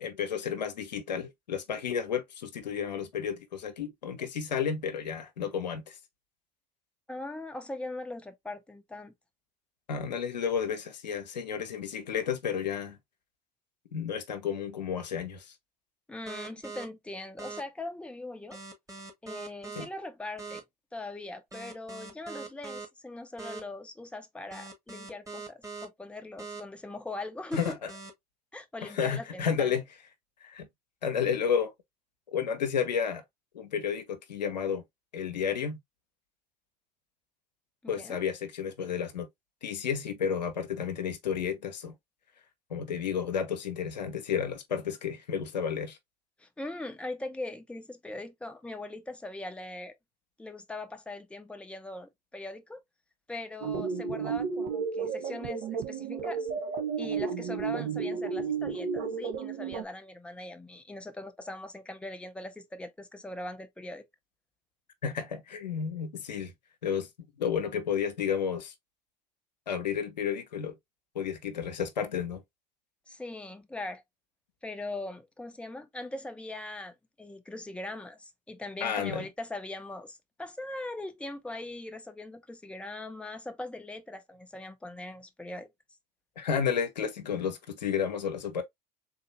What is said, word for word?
empezó a ser más digital. Las páginas web sustituyeron a los periódicos aquí, aunque sí salen, pero ya no como antes. Ah, o sea, ya no los reparten tanto. Ándale, luego ves así a señores en bicicletas, pero ya no es tan común como hace años. Mm, sí te entiendo. O sea, acá donde vivo yo, eh, sí Sí. los reparten todavía, pero ya no los lees, sino solo los usas para limpiar cosas o ponerlos donde se mojó algo o limpiar las ventanas. Ándale, ándale, luego, bueno, antes sí había un periódico aquí llamado El Diario, pues ¿Ya? había secciones pues de las noticias, sí, pero aparte también tenía historietas o, como te digo, datos interesantes y eran las partes que me gustaba leer. Mm, ahorita que, que dices periódico, mi abuelita sabía leer, le gustaba pasar el tiempo leyendo periódico, pero se guardaba como que secciones específicas y las que sobraban sabían ser las historietas, ¿sí? Y nos sabía dar a mi hermana y a mí, y nosotros nos pasábamos en cambio leyendo las historietas que sobraban del periódico. Sí, los lo bueno que podías, digamos, abrir el periódico y lo podías quitar esas partes, ¿no? Sí, claro. Pero, ¿cómo se llama? Antes había eh, crucigramas y también con mi Ándale. abuelita sabíamos pasar el tiempo ahí resolviendo crucigramas, sopas de letras también sabían poner en los periódicos. Ándale, clásico, los crucigramas o la sopa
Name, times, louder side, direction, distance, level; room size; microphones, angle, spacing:
voice 1, 0.0-6.0 9.9-13.0 13.9-15.5 19.8-19.9 27.5-27.9 28.8-29.8 30.4-30.7 31.0-31.7 32.3-33.2 33.5-34.8 35.1-35.8 37.9-39.3 39.6-41.9 42.7-46.0 65.0-66.5 66.8-67.1 67.4-68.7 69.7-70.8 71.1-72.4 78.8-79.3 86.4-88.6, left 7 dB, 90° left, 0.7 m, -31 dB
voice 2, 7.1-9.1 16.1-18.6 19.2-20.6 20.9-27.6 28.5-29.7 37.8-38.2 46.4-49.9 50.4-52.8 53.3-56.5 57.0-64.0 73.1-74.0 74.6-85.7, left 2 dB, 5° left, 0.7 m, -41 dB
sound 1, 16.3-16.8 17.4-17.6 18.5-19.9 20.4-20.6 21.5-22.9 23.4-23.6 24.5-25.9 26.4-26.6 27.5-28.1, right 4 dB, 15° right, 1.5 m, -42 dB
sound 2, 53.6-59.8, right 6 dB, 65° right, 1.0 m, -32 dB
3.7 x 2.8 x 2.7 m
hypercardioid pair, 70°, 21 cm